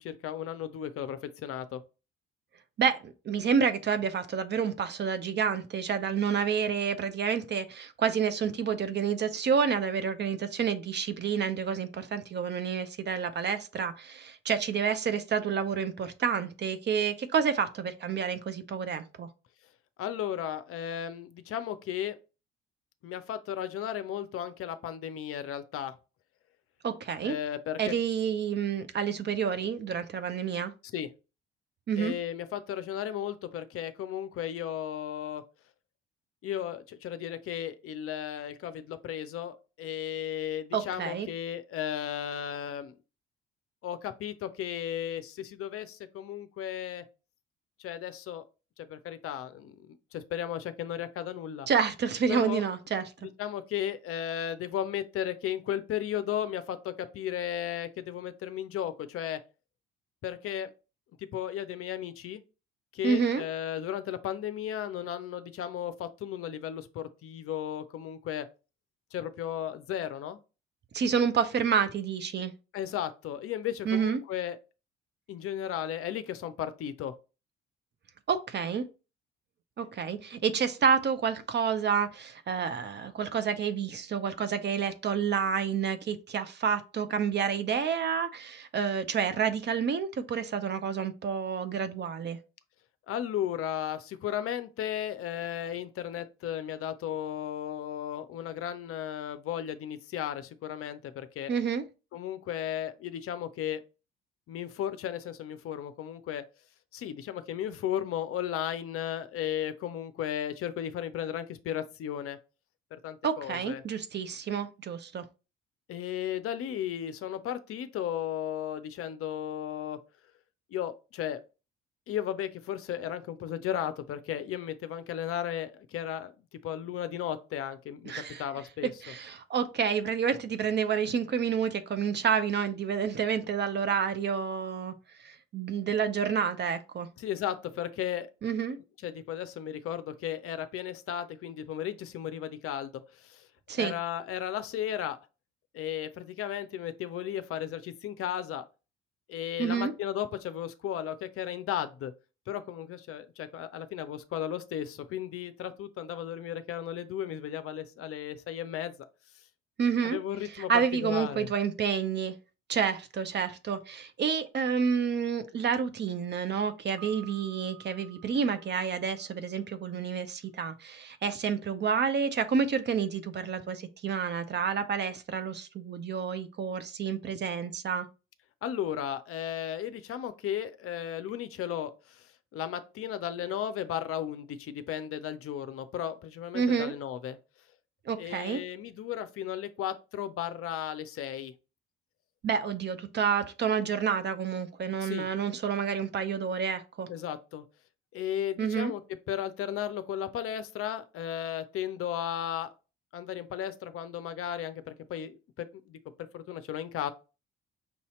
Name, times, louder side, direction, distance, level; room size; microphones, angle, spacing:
voice 1, 0.0-1.8 20.0-22.2 23.0-25.9 27.2-27.9 30.8-31.1 32.0-35.4 36.4-42.9 43.8-47.0 47.8-48.4 48.8-51.7 52.3-52.6 53.4-59.4 60.2-60.7 61.3-62.4 62.9-68.5 69.1-70.4 72.7-74.6 75.3-77.1 93.1-101.5 102.1-103.8 104.5-106.4 106.9-112.4 112.9-113.8 115.9-120.0 120.7-121.4 122.1-126.3 126.6-128.1 128.4-128.9 137.2-138.3 139.0-143.5 143.7-145.2 145.7-148.6 149.3-152.1 152.5-159.0 160.0-161.5 178.6-187.4 188.2-191.5 195.0-195.3 197.1-197.6 198.1-199.0 199.3-202.7 203.1-206.0 206.3-207.1, left 10 dB, 50° left, 0.6 m, -35 dB
voice 2, 2.8-19.3 26.8-27.4 27.8-30.7 31.9-32.1 40.7-41.3 51.7-53.0 63.0-63.4 70.9-72.5 73.9-74.2 78.3-78.8 79.8-92.4 101.5-101.8 113.2-115.2 128.1-128.4 129.0-134.9 135.2-137.1 138.4-138.8 143.7-143.9 149.6-149.9 159.8-160.2 160.5-162.3 162.7-178.1 186.5-186.9 188.1-188.6 192.4-197.1 198.6-198.9, right 7 dB, 35° right, 0.6 m, -29 dB
Piano, 167.0-169.9, right 16 dB, 75° right, 0.8 m, -53 dB
5.7 x 2.7 x 3.0 m
hypercardioid pair, 50°, 30 cm